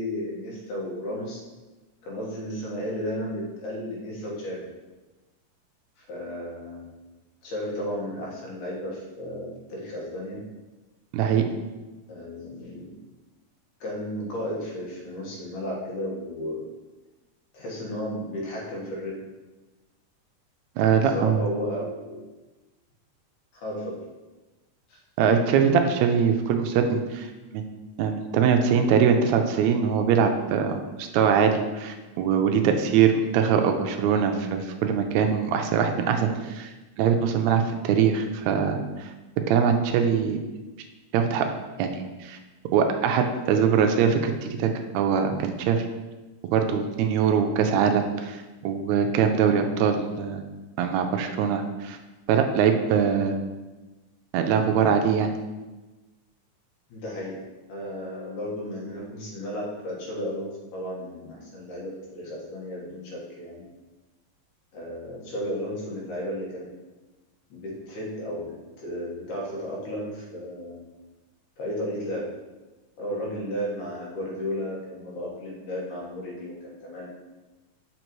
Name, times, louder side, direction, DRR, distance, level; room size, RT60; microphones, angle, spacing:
voice 1, 0.0-1.4 2.0-4.7 6.0-6.9 7.4-10.4 12.1-12.9 13.8-16.6 17.5-19.1 21.1-22.2 23.5-24.0 24.9-25.0 56.9-57.4 57.7-63.6 64.7-66.7 67.5-70.8 71.6-72.3 73.0-77.1, equal, 75° left, -4 dB, 2.9 m, -33 dB
voice 2, 11.1-11.5 20.8-21.5 25.2-27.7 28.0-36.7 37.0-39.1 39.5-40.4 41.1-41.5 41.8-41.9 42.2-42.4 42.7-45.9 46.5-48.4 48.6-50.4 50.8-52.0 52.3-53.4 54.3-55.3, right 7 dB, 85° right, 5 dB, 1.6 m, -22 dB
6.5 x 5.0 x 3.0 m, 1.2 s
omnidirectional pair, 3.7 m